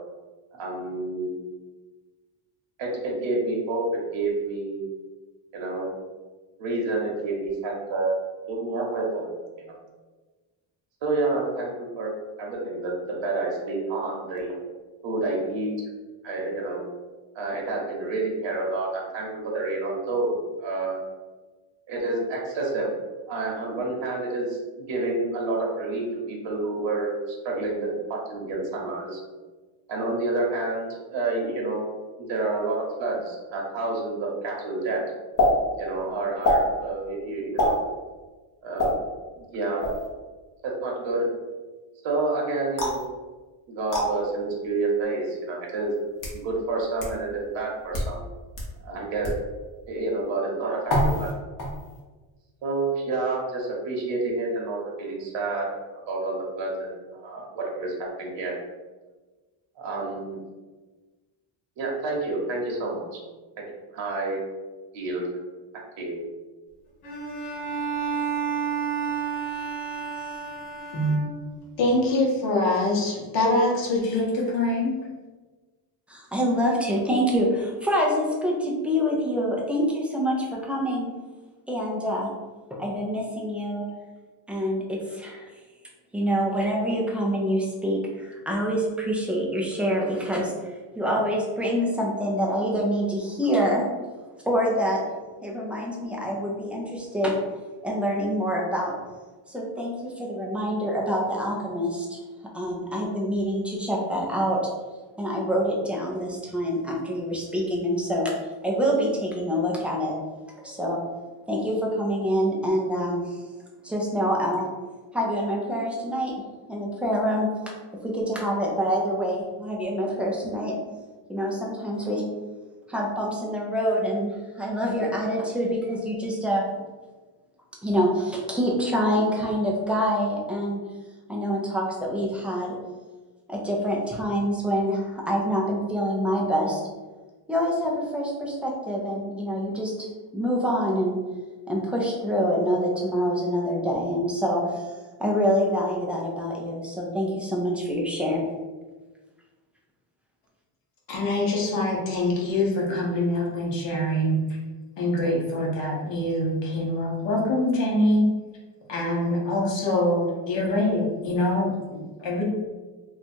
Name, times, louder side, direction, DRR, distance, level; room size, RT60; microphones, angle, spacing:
voice 1, 0.5-1.3 2.8-4.8 5.5-5.9 6.6-8.1 8.5-9.8 11.0-12.1 12.4-14.5 15.0-15.8 16.2-16.9 17.3-21.0 21.9-22.9 23.3-29.2 29.9-31.9 32.2-35.0 35.8-37.8 38.6-38.9 39.4-39.8 40.6-41.3 42.0-43.0 43.7-45.9 46.3-48.3 48.8-49.3 49.9-51.3 52.6-55.7 56.1-58.5 59.8-60.4 61.8-63.2 63.9-64.4 64.9-65.3 66.0-66.2, right 2 dB, 60° right, -2 dB, 1.0 m, -29 dB
sound 1, 35.4-35.5 36.4-36.6 37.6-37.8 38.8-38.9 39.8-40.1 42.8-43.1 43.9-44.1 45.0-45.1 45.9-46.4 47.0-47.1 47.8-48.1 48.6-48.7 49.2-49.4 50.9-51.3 51.6-52.0, left 1 dB, 40° left, 1.0 m, -24 dB
Bowed string instrument, 67.0-71.6, right 6 dB, 85° left, 1.1 m, -31 dB
voice 2, 71.8-75.0 151.1-154.6 155.0-158.3 158.9-162.4, left 1 dB, 60° left, -3 dB, 1.1 m, -24 dB
voice 3, 76.1-81.1 81.7-82.3 82.8-83.8 84.5-85.5 86.1-93.9 94.4-95.0 95.4-97.3 97.8-98.9 99.5-102.2 102.5-104.6 105.2-108.3 108.6-110.1 110.6-111.0 111.5-113.4 113.8-114.7 115.1-116.3 116.7-117.5 118.0-120.8 121.3-122.2 122.9-126.6 127.8-130.8 131.3-132.7 133.5-136.8 137.5-140.1 140.3-141.2 141.7-144.9 145.2-148.4, equal, 5° right, -3 dB, 0.4 m, -26 dB
2.9 x 2.3 x 4.2 m, 1.3 s
cardioid pair, 155°, 50 cm